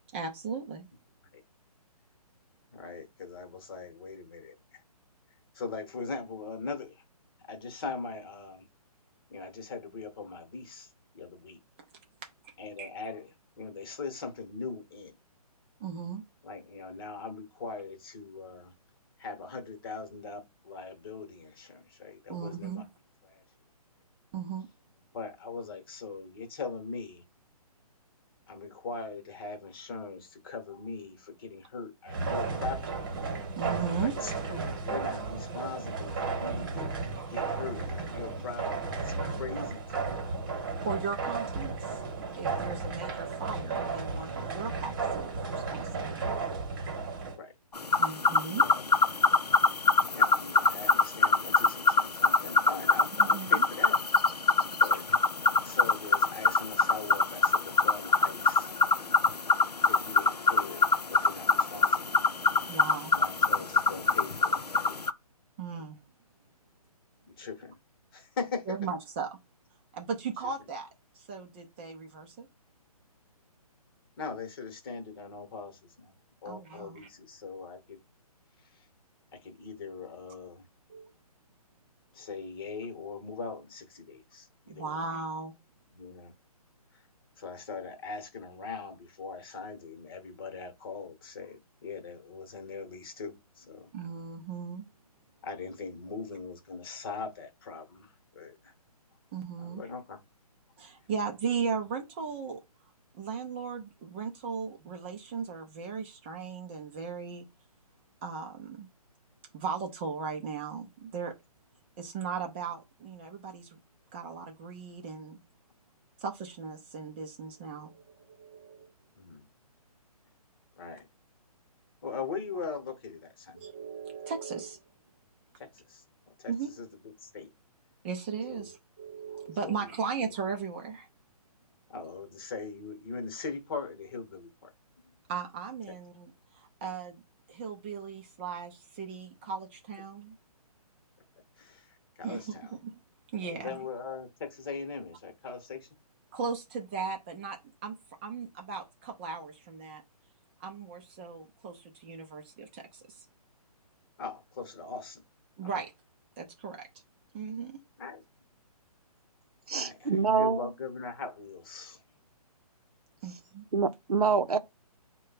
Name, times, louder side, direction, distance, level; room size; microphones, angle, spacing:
voice 1, 0.1-0.9 12.4-12.5 12.8-12.9 15.8-16.2 22.3-22.9 24.3-24.7 33.6-34.1 40.8-42.0 42.4-46.1 48.0-48.6 53.2-53.7 62.7-63.1 65.6-66.0 68.7-69.3 69.9-70.9 71.1-72.5 76.5-77.1 80.9-81.1 84.7-85.5 93.9-94.8 99.3-99.8 100.8-102.6 103.1-107.4 108.2-108.9 109.5-111.3 112.0-113.8 114.1-115.4 116.2-118.9 123.5-124.8 126.5-126.7 128.0-131.1 135.3-137.2 137.5-140.4 142.2-142.6 142.8-143.0 143.3-143.8 146.3-148.0 148.2-150.0 150.6-153.3 155.6-155.9 156.4-156.9 157.3-157.8 163.2-163.7, right 5 dB, 20° right, 0.5 m, -37 dB
voice 2, 2.7-4.5 5.5-7.0 7.4-8.7 9.3-11.6 12.6-15.2 16.4-18.7 19.2-22.8 23.2-23.4 25.1-27.2 28.5-32.9 34.0-36.9 37.2-39.8 47.4-47.5 48.6-48.9 50.1-54.0 54.7-55.0 55.6-58.7 59.8-62.2 63.1-65.0 67.3-67.8 68.1-68.7 74.2-76.1 76.4-78.0 78.7-78.8 79.3-80.7 82.1-85.0 85.9-86.3 87.4-93.9 95.4-98.7 99.6-100.2 119.2-119.4 120.8-121.1 122.0-123.6 125.6-126.0 126.4-126.9 127.2-127.5 128.5-128.7 129.3-129.9 131.9-134.7 135.9-136.0 141.6-142.8 143.4-145.9 154.2-155.2 158.0-158.2 159.7-162.0, left 4 dB, 35° left, 1.1 m, -40 dB
sound 1, 32.1-47.4, right 4 dB, 35° right, 1.2 m, -34 dB
sound 2, 47.7-65.1, left 4 dB, 90° left, 0.5 m, -25 dB
voice 3, 159.7-160.7 163.7-164.6, right 5 dB, 70° right, 0.6 m, -26 dB
5.1 x 2.2 x 4.0 m
figure-of-eight pair, 135°, 20 cm